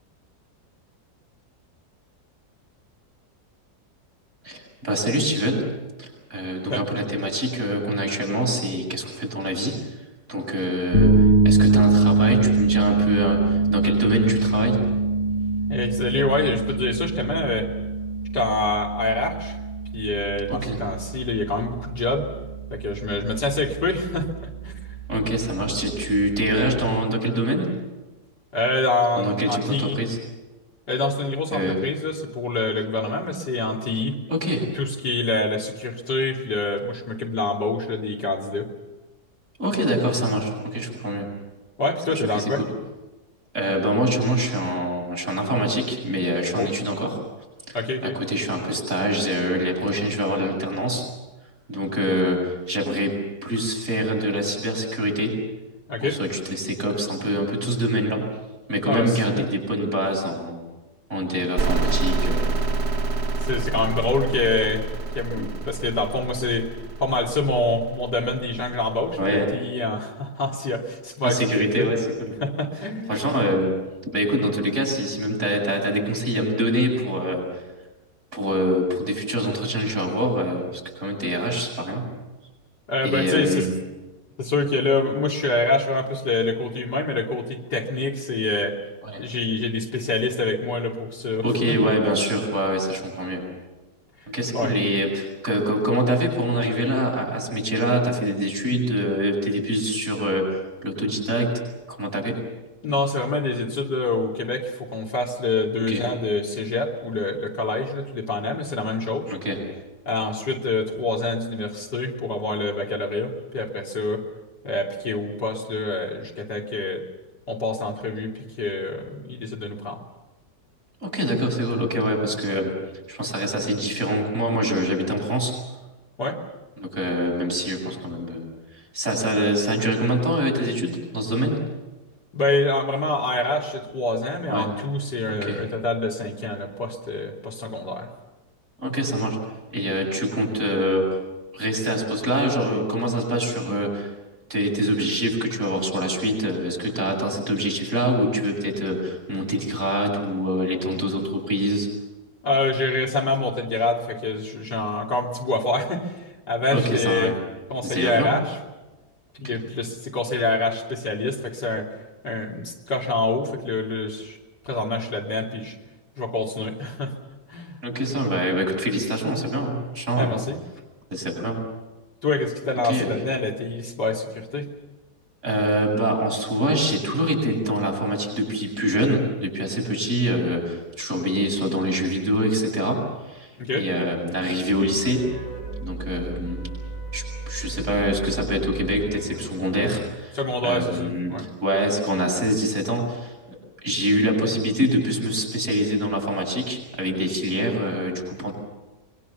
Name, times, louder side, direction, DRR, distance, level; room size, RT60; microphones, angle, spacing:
voice 1, 4.4-5.7 6.0-9.9 10.3-14.9 20.5-20.8 23.2-23.3 25.1-27.7 29.1-30.2 31.5-31.8 34.3-34.7 39.6-41.3 42.1-42.7 43.5-47.1 47.7-51.1 51.7-55.4 56.0-58.3 58.7-60.6 61.1-62.5 63.7-63.8 65.4-65.5 69.2-69.5 71.2-72.4 73.1-73.7 74.1-77.6 78.3-82.2 83.0-83.7 89.0-89.2 91.4-93.4 94.3-100.5 100.8-101.6 101.9-102.4 105.7-106.0 109.2-109.6 121.0-122.8 123.1-125.6 126.8-128.5 128.7-131.7 134.5-134.7 135.3-135.6 138.8-139.4 139.7-141.2 141.5-144.1 144.5-151.9 156.7-157.3 157.8-158.4 159.4-159.6 167.8-170.4 171.1-171.6 172.8-173.1 175.4-185.4 185.8-186.8 187.1-193.3 193.8-198.5, equal, 45° right, -1 dB, 7.8 m, -25 dB
sound 1, 10.9-26.9, right 3 dB, 35° left, 8.4 m, -23 dB
voice 2, 15.7-17.7 18.3-19.6 19.9-22.3 22.7-24.8 28.5-30.0 30.9-34.2 34.8-38.7 41.8-42.6 46.5-46.7 47.7-48.2 55.9-56.2 58.9-59.5 63.4-64.8 65.2-66.7 67.0-71.9 72.4-73.2 82.9-83.7 84.4-88.8 89.2-91.9 94.5-94.7 102.8-109.3 110.1-114.2 114.6-117.0 117.5-120.0 126.2-126.4 132.3-138.1 152.4-157.3 157.7-158.6 159.4-161.9 162.2-164.4 164.6-165.8 166.2-167.1 167.5-167.8 170.2-170.6 172.2-174.7 183.6-183.9 190.3-191.5, left 2 dB, 75° left, 0 dB, 3.7 m, -26 dB
sound 2, 61.6-69.1, right 3 dB, 65° right, 2.2 m, -27 dB
sound 3, 184.7-190.2, right 2 dB, 10° right, 6.8 m, -35 dB
25.5 x 23.0 x 7.1 m, 1.1 s
omnidirectional pair, 1.8 m